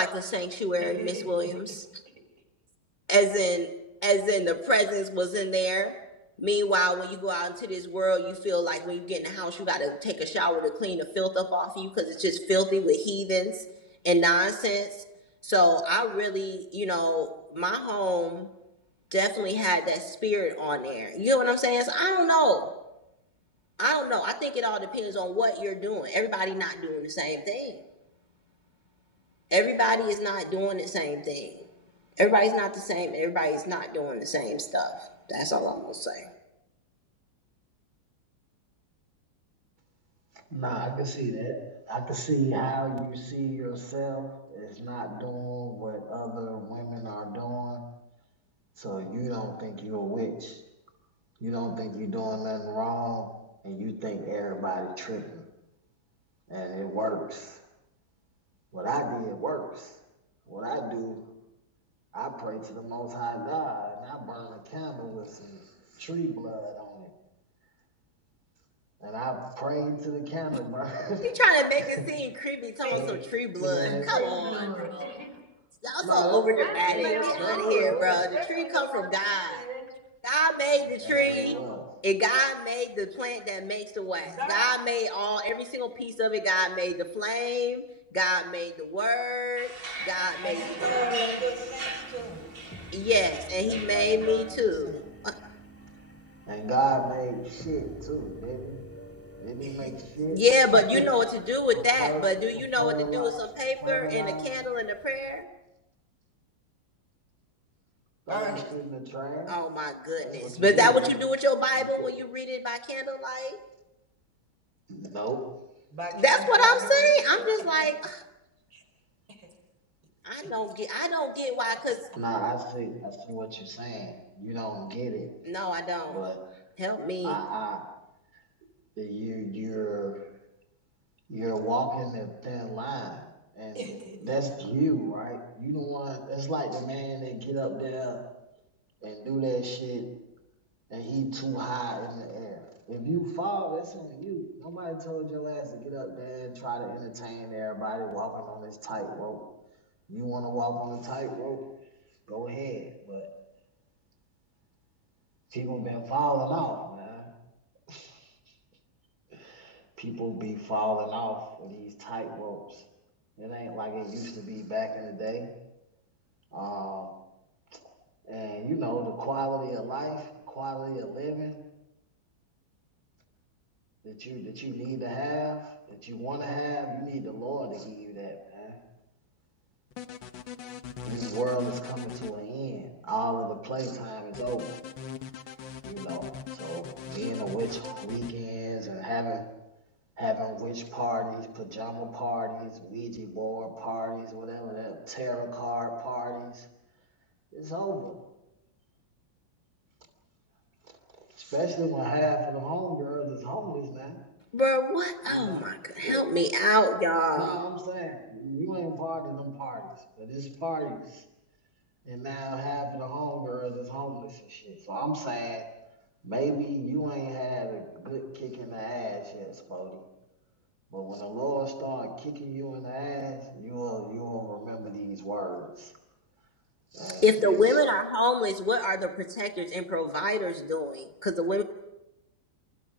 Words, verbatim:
like a sanctuary, Miss Williams. As in, as in the presence was in there. Meanwhile, when you go out into this world, you feel like when you get in the house, you got to take a shower to clean the filth up off you because it's just filthy with heathens and nonsense. So I really, you know, my home definitely had that spirit on there. You know what I'm saying? So I don't know. I don't know. I think it all depends on what you're doing. Everybody not doing the same thing. Everybody is not doing the same thing. Everybody's not the same. Everybody's not doing the same stuff. That's all I'm going to say. Nah, I can see that. I can see how you see yourself as not doing what other women are doing. So you don't think you're a witch. You don't think you're doing nothing wrong. And you think everybody tripping. And it works. What I did works. What I do, I pray to the Most High God, and I burn a candle with some tree blood on it. And I prayed to the candle burn. You trying to make it seem creepy, talking some tree blood. Come on. Y'all so no, over dramatic. Get out of here, bro. The tree come from God. God made the tree. And God made the plant that makes the wax. God made all, every single piece of it. God made the flame. God made the word. God made the Yes, and he made me too. And God made shit too, didn't he? Didn't he make shit? Yeah, but you know what to do with that. But do you know what to do with some paper and a candle and a prayer? Oh my goodness. But is that what you do with your Bible when you read it by candlelight? No. That's what I'm saying. I'm just like, I don't get I don't get why, cause nah, I see I see what you're saying. You don't get it. No, I don't. But help me. I, I, you you're you're walking a thin line. And that's you, right? You the one, that's like the man that get up there and do that shit and he too high in the air. If you fall, that's on you. Nobody told your ass to get up there and try to entertain everybody walking on this tightrope. You want to walk on the tightrope? Go ahead. But people been falling off, man. People be falling off with these tightropes. It ain't like it used to be back in the day. Um, and, you know, the quality of life, quality of living that you that you need to have, that you want to have, you need the Lord to give you that, man. This world is coming to an end. All of the playtime is over. You know, so being a witch weekends and having having witch parties, pajama parties, Ouija board parties, whatever that, tarot card parties, it's over. Especially when half of the homegirls is homeless, man. Bro, what? Oh my God, help me out, y'all. No, I'm saying, you ain't part of them parties, but it's parties. And now half of the homegirls is homeless and shit. So I'm saying, maybe you ain't had a good kick in the ass yet, Spody. But when the Lord start kicking you in the ass, you will you will remember these words. And if the women are homeless, what are the protectors and providers doing? Because the women,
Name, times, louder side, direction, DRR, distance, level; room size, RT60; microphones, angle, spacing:
voice 1, 0.0-2.0 3.1-3.7 4.0-5.9 6.4-13.6 14.0-14.9 15.4-18.5 19.1-22.7 23.8-27.8 29.5-31.6 32.2-36.3 70.5-70.6 71.2-74.7 74.9-75.1 75.8-79.6 80.2-81.6 82.0-87.8 88.1-89.7 90.0-90.6 90.9-91.4 92.9-95.3 100.3-105.5 109.5-113.6 116.2-118.2 120.2-122.0 125.5-126.2 126.8-127.4 204.5-207.6 227.2-231.6, equal, 30° left, 4 dB, 1.1 m, -26 dB
voice 2, 0.8-1.4 72.8-73.0 73.8-75.4 76.6-79.9 81.1-81.9 84.2-84.7 90.4-92.4 93.7-95.0 99.6-99.9 100.2-100.3 108.3-108.6 110.3-110.4 115.9-117.1 117.8-117.9 118.7-118.8 119.3-119.5 133.7-134.2, right 2 dB, 85° right, 5 dB, 6.0 m, -34 dB
voice 3, 40.5-47.8 48.8-50.6 51.4-53.3 53.6-55.4 56.5-57.6 58.7-60.0 60.5-61.3 62.1-67.1 69.0-71.3 71.8-72.0 72.9-73.2 73.6-74.1 76.0-78.2 80.8-81.8 96.5-98.8 99.4-100.4 100.7-101.0 101.7-102.2 102.5-103.3 103.8-104.6 108.3-109.5 110.1-111.2 111.8-112.1 114.9-115.4 122.2-125.3 126.1-126.4 127.2-127.8 129.0-130.3 131.3-133.3 133.5-133.9 134.2-138.2 139.0-140.0 140.9-149.4 150.1-151.6 152.3-153.3 155.5-157.3 157.9-158.3 159.3-162.8 163.4-165.5 166.5-167.1 167.7-167.8 168.2-171.6 174.0-178.8 181.1-184.7 185.8-189.5 190.2-196.7 197.5-198.2 201.3-204.2 205.3-205.7 206.0-206.2 207.3-209.9 210.2-211.2 212.0-215.6 216.2-220.0 220.9-225.9 226.9-227.9, right 2 dB, 50° right, 8 dB, 3.6 m, -33 dB
sound 1, 89.6-94.4, right 3 dB, 65° right, 3.6 m, -38 dB
sound 2, 91.4-105.4, equal, 5° left, 2.4 m, -48 dB
sound 3, 179.9-182.3 184.3-188.3, left 8 dB, 70° left, 1.8 m, -40 dB
29.0 x 28.0 x 5.1 m, 0.92 s
omnidirectional pair, 2.1 m